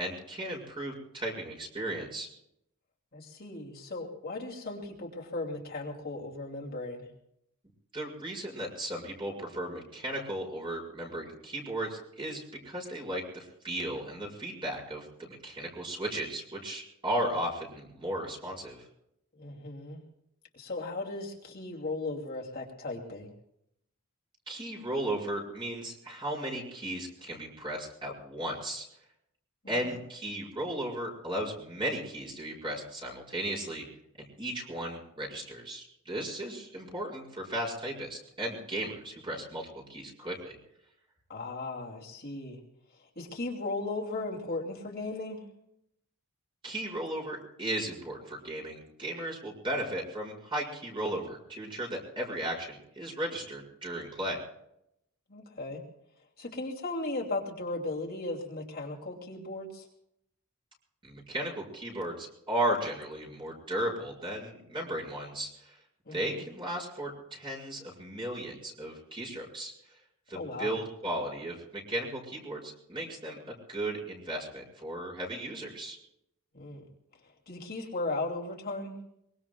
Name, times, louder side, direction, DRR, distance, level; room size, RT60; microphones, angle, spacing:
voice 1, 0.0-2.3 7.9-18.8 24.5-28.9 29.7-33.9 34.4-40.6 46.6-54.4 61.0-65.8 66.1-69.7 70.3-73.4 73.7-76.0, right 1 dB, 25° right, -4 dB, 5.4 m, -35 dB
voice 2, 3.1-7.1 19.3-20.0 20.5-23.3 29.6-29.9 41.3-42.6 43.2-45.4 55.3-55.8 56.4-59.9 66.1-66.4 70.3-70.7 76.5-76.8 77.5-79.0, left 2 dB, 45° left, -2 dB, 2.7 m, -36 dB
24.0 x 23.0 x 2.3 m, 0.77 s
head